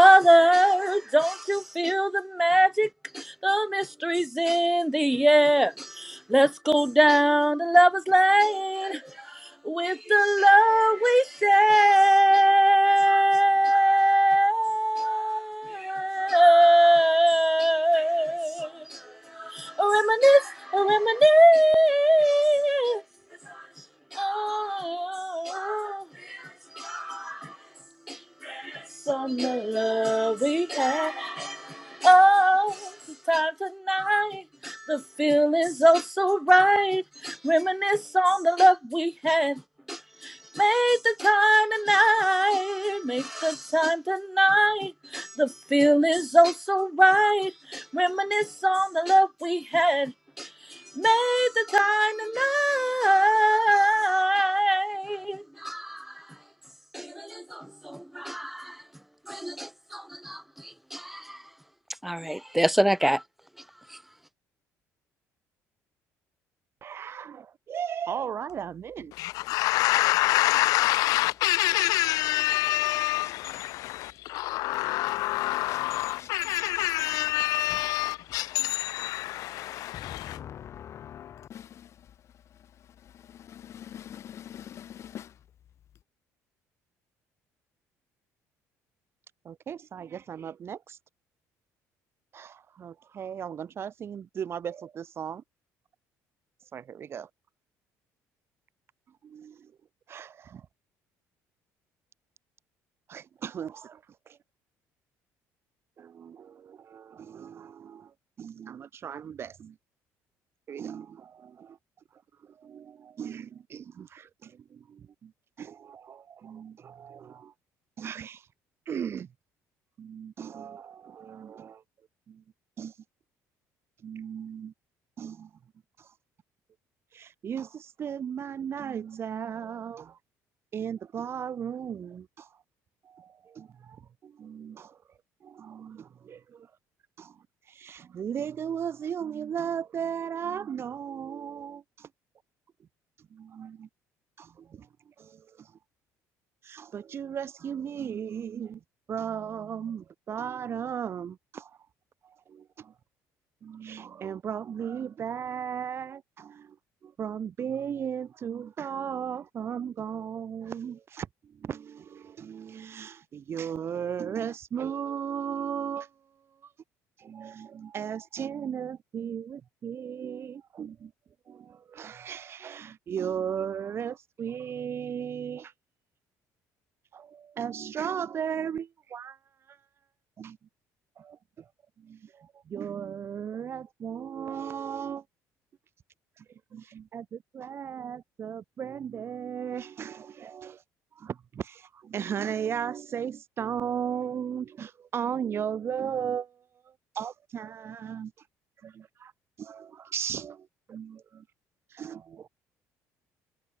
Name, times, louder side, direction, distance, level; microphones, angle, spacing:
voice 1, 0.0-2.9 3.1-23.0 23.5-23.6 24.1-27.6 28.1-33.0 33.3-39.6 39.9-56.1 56.9-58.8 59.3-61.4 62.0-63.2, right 1 dB, 5° right, 0.3 m, -22 dB
voice 2, 66.8-69.1 89.4-91.0 92.3-95.4 96.7-97.3 99.2-99.7 100.1-100.7 103.1-104.4 106.0-109.8 110.7-111.8 112.4-115.3 115.6-117.5 118.0-118.5 118.9-119.3 120.0-121.8 122.3-122.4 122.8-122.9 124.0-124.7 125.2-125.5 126.0-126.1 127.1-130.2 130.7-132.5 133.0-135.0 135.4-136.7 137.2-142.1 143.3-143.9 144.4-145.7 146.6-148.8 149.1-151.8 152.2-152.9 153.6-156.8 157.0-166.1 166.6-166.7 167.2-171.1 171.5-175.7 177.1-179.4 179.7-179.8 180.4-180.6 181.2-181.7 182.0-185.2 186.4-186.5 186.7-190.8 191.2-198.3 198.8-199.3 199.6-201.4 201.9-202.5, right 8 dB, 45° right, 4.6 m, -36 dB
voice 3, 69.1-80.4, left 18 dB, 80° left, 1.1 m, -26 dB
voice 4, 71.3-74.1 75.7-77.8 78.2-85.5, left 10 dB, 50° left, 3.3 m, -45 dB
cardioid pair, 120°, 6 cm